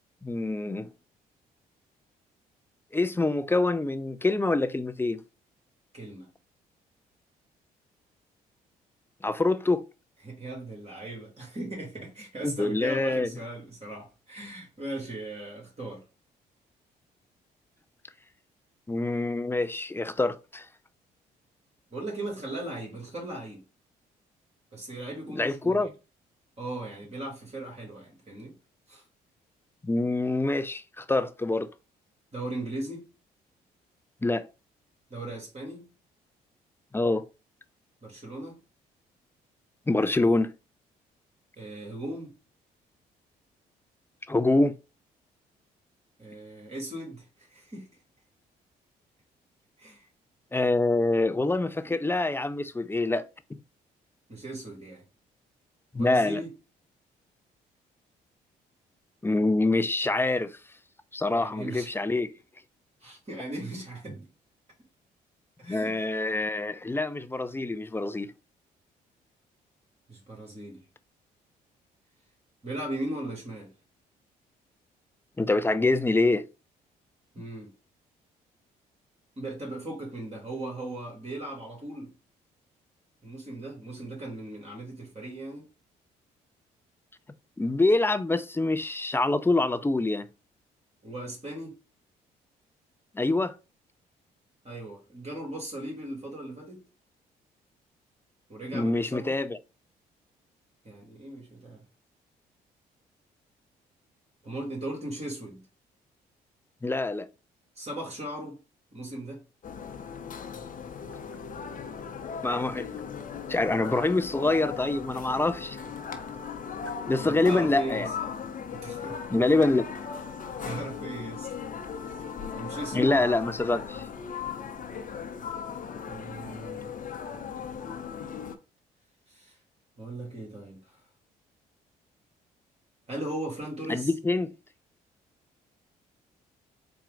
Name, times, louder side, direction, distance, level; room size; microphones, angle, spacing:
voice 1, 0.2-0.9 2.9-5.2 9.2-9.8 12.4-13.3 18.9-20.7 25.4-25.9 29.8-31.7 34.2-34.5 36.9-37.3 39.9-40.5 44.3-44.8 50.5-53.3 55.9-56.4 59.2-60.6 61.1-62.3 65.7-68.3 75.4-76.5 87.6-90.3 93.1-93.5 98.7-99.6 106.8-107.3 112.4-112.9 113.5-115.8 117.1-118.1 119.3-119.9 122.9-124.1 133.9-134.5, left 2 dB, 10° left, 0.4 m, -25 dB
voice 2, 5.9-6.3 10.2-16.0 21.9-23.6 24.7-25.9 26.6-28.6 28.9-29.0 32.3-33.1 35.1-35.9 38.0-38.6 41.6-42.3 46.2-47.9 49.8-50.1 51.8-52.0 54.3-55.0 55.9-56.5 61.3-61.9 63.0-64.3 65.6-66.1 70.1-70.8 72.6-73.7 77.3-77.7 79.4-82.1 83.2-85.6 91.0-91.7 94.6-96.8 98.5-99.4 100.8-101.8 104.4-105.6 107.8-108.6 108.9-109.4 117.1-118.1 118.7-119.2 120.6-121.5 122.5-123.3 126.0-127.0 129.3-129.6 130.0-131.0 133.1-134.1, right 1 dB, 35° right, 2.2 m, -38 dB
sound 1, 109.6-128.6, left 6 dB, 45° left, 0.8 m, -38 dB
4.3 x 2.4 x 3.7 m
supercardioid pair, 55°, 18 cm